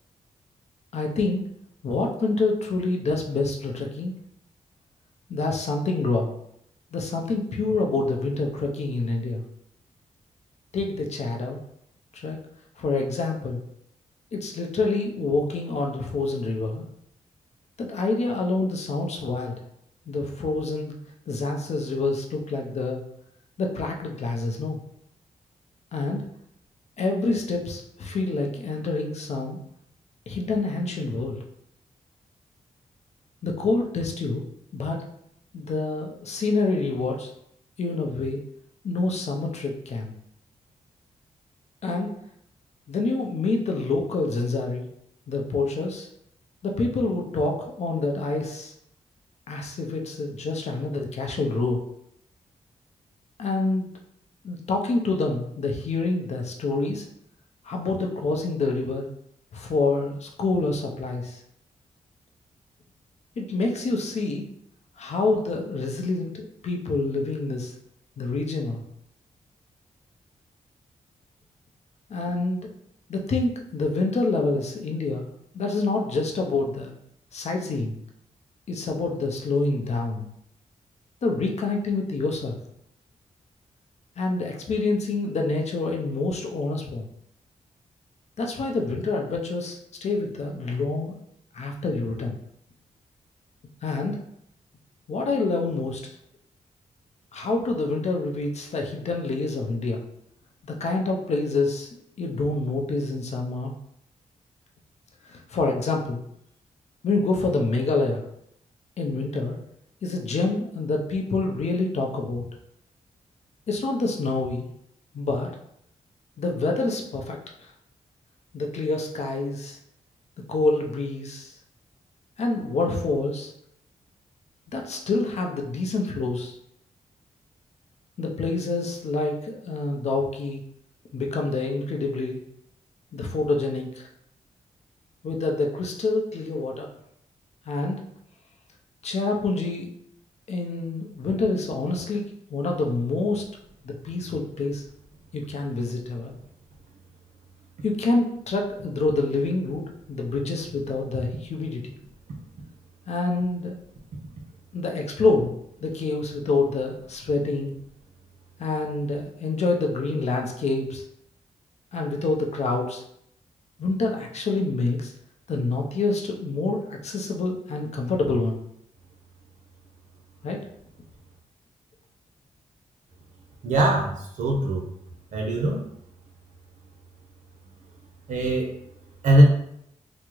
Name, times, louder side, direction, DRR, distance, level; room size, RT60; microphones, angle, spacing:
voice 1, 0.9-1.4 1.8-4.1 5.3-6.3 6.9-9.4 10.7-11.6 12.1-12.4 12.8-13.6 14.3-16.9 17.8-19.5 20.1-20.9 21.3-23.0 23.6-24.8 25.9-26.2 27.0-29.6 30.3-31.4 33.4-34.4 34.7-35.0 35.5-37.3 37.8-38.4 38.8-40.1 41.8-42.1 42.9-44.9 45.3-46.1 46.6-48.7 49.5-51.8 53.4-53.9 54.4-57.0 57.6-59.0 59.5-61.4 63.4-64.4 65.0-67.7 68.2-68.8 72.1-72.7 73.1-75.3 75.5-76.9 77.3-78.0 78.7-80.3 81.2-82.6 84.2-87.1 88.4-91.2 91.5-92.4 93.8-94.2 95.1-96.2 97.3-100.0 100.6-101.9 102.2-103.7 105.2-106.2 107.0-108.2 109.0-109.6 110.0-112.4 113.7-114.7 115.1-115.5 116.4-117.7 118.5-119.8 120.5-121.6 122.4-123.5 124.7-126.6 128.2-130.6 131.1-132.4 133.1-134.1 135.2-136.9 137.7-138.0 139.0-139.9 140.5-142.2 142.5-143.4 143.8-144.8 145.3-146.3 147.8-151.9 153.1-153.8 154.7-155.5 155.8-157.7 158.6-161.0 161.9-163.0 163.8-165.1 165.5-168.6 170.4-170.6, left 3 dB, 60° left, 2 dB, 0.6 m, -27 dB
voice 2, 173.6-174.1 174.4-174.8 175.3-175.8 178.3-178.7 179.2-179.5, right 1 dB, 75° right, 0 dB, 0.6 m, -20 dB
3.5 x 2.0 x 3.0 m, 0.72 s
cardioid pair, 80°, 13 cm